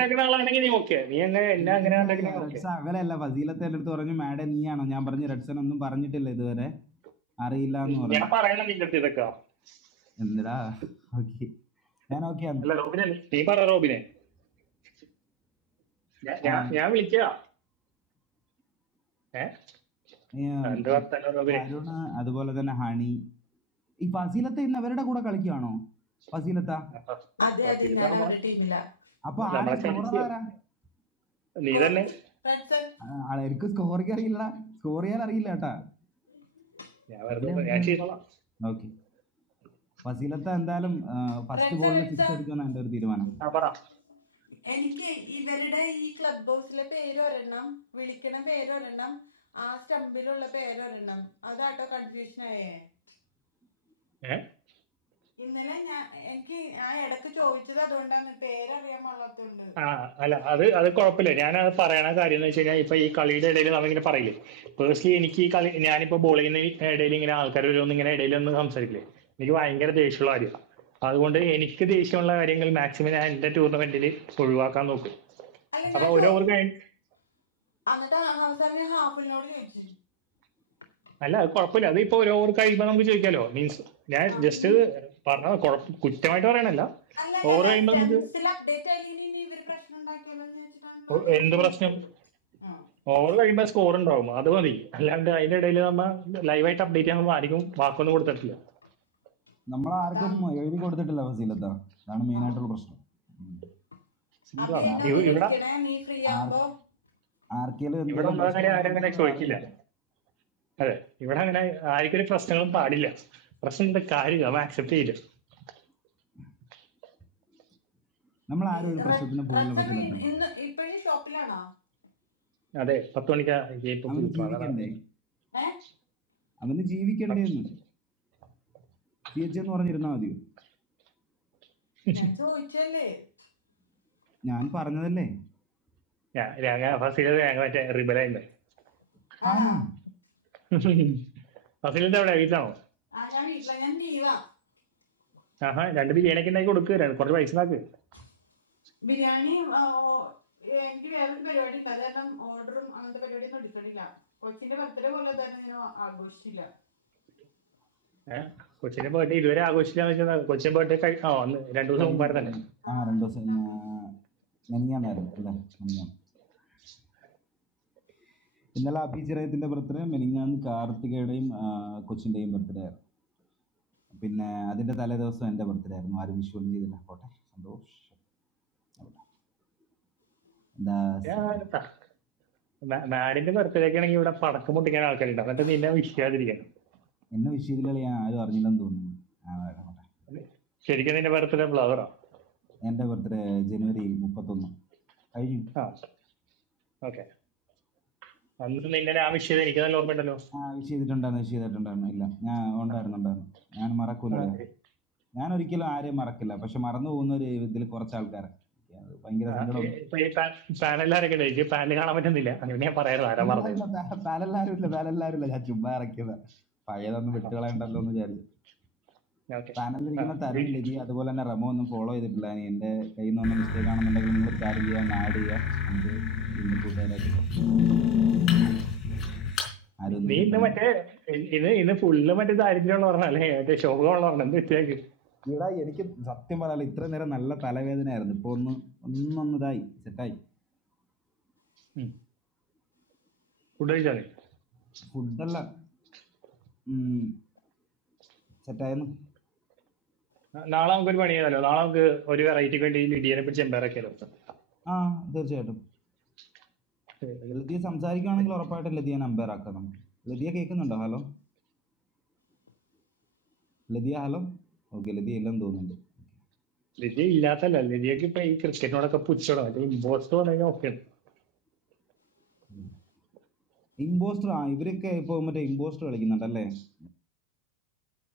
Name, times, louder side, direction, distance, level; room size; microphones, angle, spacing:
voice 1, 0.0-2.5 7.8-9.3 12.6-14.0 16.2-17.4 19.3-19.5 20.6-21.6 27.9-28.3 29.4-30.3 31.6-32.1 37.1-38.1 43.4-43.7 54.2-54.4 59.8-69.1 69.4-70.6 71.0-75.5 75.9-76.7 81.2-86.9 87.4-88.2 91.1-92.0 93.1-98.6 104.5-105.5 108.1-109.6 110.8-113.1 113.6-115.2 122.7-124.7 129.2-129.3 132.1-132.3 136.3-138.4 140.7-141.2 141.8-142.7 145.6-147.8 158.3-158.5 158.8-162.5 181.2-181.9 182.8-186.6 190.3-190.5 190.8-192.1 195.8-195.9 197.0-197.2 198.6-200.4 204.3-204.5 209.5-213.8 217.9-218.0 219.5-219.6 220.2-220.7 230.0-235.0 242.0-242.1 243.8-244.3 250.5-254.1 257.2-257.5 267.0-270.9, right 11 dB, 45° right, 1.3 m, -24 dB
voice 2, 1.6-6.9 7.4-8.3 10.2-10.8 11.1-11.5 12.1-12.7 16.4-16.8 20.3-21.1 21.5-23.3 24.0-25.8 26.3-26.9 29.2-30.5 33.0-35.9 37.3-38.0 38.6-38.9 40.0-43.4 99.7-101.8 102.1-103.0 103.4-103.7 104.8-105.3 106.2-106.5 107.5-109.7 116.4-116.5 118.5-120.2 124.1-125.0 126.6-127.8 129.3-130.4 134.4-135.4 139.4-139.9 162.0-164.2 164.7-166.1 168.7-172.9 174.2-177.2 177.6-177.8 179.0-179.1 180.8-181.6 187.3-189.1 189.4-189.9 192.8-194.7 195.3-195.7 200.5-203.5 203.7-204.6 205.3-208.5 208.9-210.0 213.4-216.4 216.9-218.4 219.8-226.2 226.5-227.4 228.6-228.8 230.0-230.8 235.4-240.4 245.1-245.9 246.9-247.4 248.7-249.2 254.9-255.8 257.5-259.9 260.2-261.3 263.9-264.6 264.9-266.0 272.7-272.9 274.0-277.1, right 1 dB, ahead, 1.3 m, -30 dB
voice 3, 27.4-28.9 31.7-32.0 32.4-32.9 36.7-36.9 41.5-42.4 44.6-49.2 49.5-52.9 55.4-59.8 75.7-76.3 77.9-79.9 84.3-84.8 87.2-92.1 92.6-92.9 99.9-100.4 102.3-102.5 104.6-106.7 118.7-119.2 119.5-121.7 125.5-125.8 132.1-133.5 139.4-139.9 143.1-144.4 149.0-150.3 150.6-154.1 154.4-156.7 162.8-163.1 185.6-185.8 189.8-189.9, left 4 dB, 75° left, 0.6 m, -29 dB
sound 1, 223.4-229.7, left 6 dB, 30° left, 4.3 m, -27 dB
8.5 x 8.1 x 6.7 m
figure-of-eight pair, 90°, 0 cm